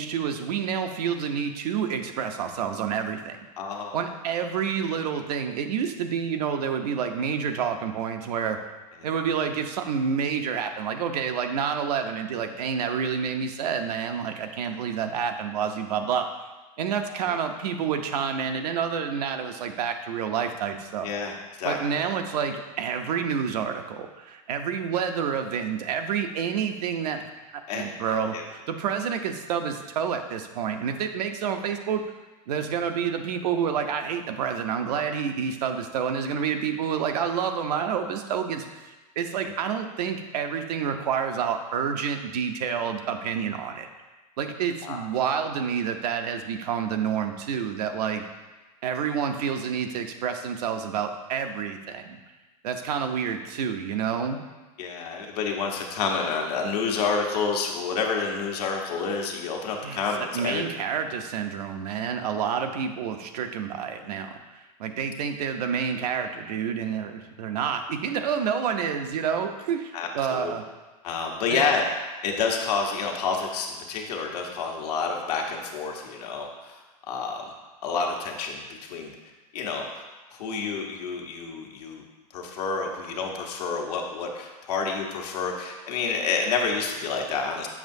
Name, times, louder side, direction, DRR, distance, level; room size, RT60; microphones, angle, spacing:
voice 1, 0.0-3.5 3.9-8.6 9.0-16.3 16.8-21.1 21.6-27.3 27.7-32.0 32.5-43.9 44.4-48.3 48.8-52.2 52.6-54.4 59.8-60.0 60.3-64.3 64.8-70.6 71.5-71.6, right 7 dB, 80° right, 6 dB, 0.7 m, -28 dB
voice 2, 3.6-4.0 21.0-21.8 27.7-28.0 28.3-28.4 39.4-39.5 44.8-45.0 54.8-60.6 69.9-70.5 71.0-71.9 72.2-77.4 77.8-79.1 79.5-80.0 80.3-82.0 82.3-87.7, left 5 dB, 75° left, 1 dB, 1.1 m, -29 dB
7.2 x 5.6 x 2.7 m, 1.2 s
supercardioid pair, 130°, 20 cm